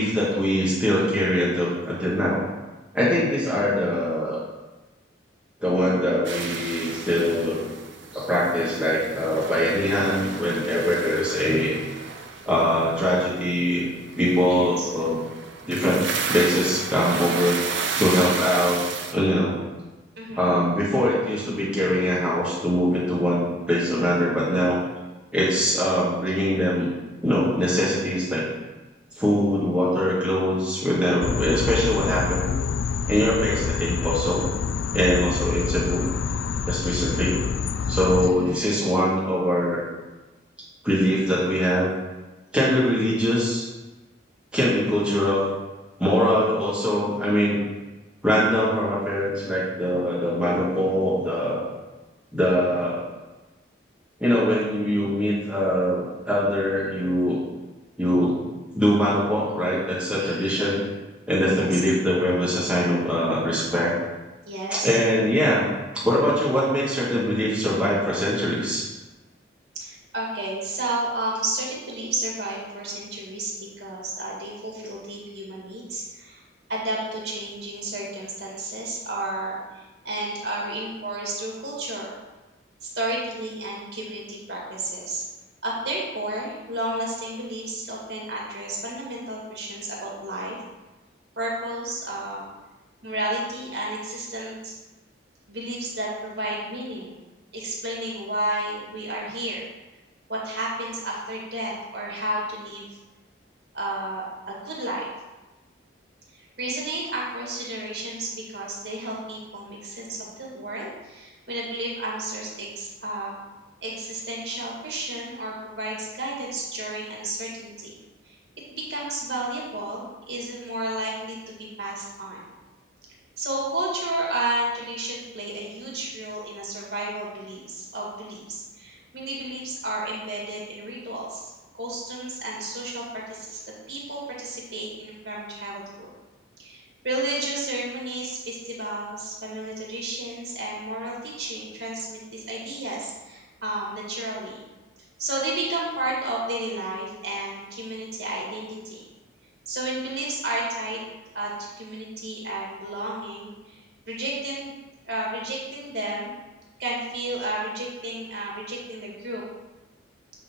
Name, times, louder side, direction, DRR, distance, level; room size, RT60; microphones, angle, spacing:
voice 1, 0.0-2.4 2.9-4.4 5.6-7.7 8.1-11.8 12.5-13.9 14.2-15.2 15.7-18.8 19.1-19.6 20.4-24.8 25.3-26.9 27.2-28.4 29.2-32.5 33.1-34.4 34.9-36.1 36.7-37.4 37.9-39.8 40.8-41.9 42.5-43.6 44.5-45.5 46.0-47.6 48.2-51.6 52.3-53.0 54.2-57.4 58.0-58.4 58.7-60.8 61.3-63.9 64.7-65.6 66.0-68.9, equal, 5° right, -8 dB, 2.0 m, -22 dB
sound 1, 6.2-19.1, right 5 dB, 80° right, 0.8 m, -33 dB
voice 2, 10.6-11.1 14.5-14.9 20.2-20.6 38.2-38.7 60.2-60.8 61.5-61.8 64.5-65.0 69.7-76.4 76.7-82.1 82.8-85.2 85.6-90.6 91.4-92.5 93.0-94.7 95.5-97.2 97.5-99.7 100.3-102.8 103.7-105.1 106.3-113.3 113.8-118.0 118.3-118.4 118.7-122.5 123.4-133.6 133.9-136.1 136.6-144.7 145.2-149.1 149.7-151.1 151.3-154.7 155.0-156.3 156.8-159.4, right 1 dB, 60° right, -3 dB, 2.0 m, -32 dB
sound 2, 31.2-38.3, left 6 dB, 90° left, 0.3 m, -27 dB
8.3 x 3.8 x 4.6 m, 1.1 s
head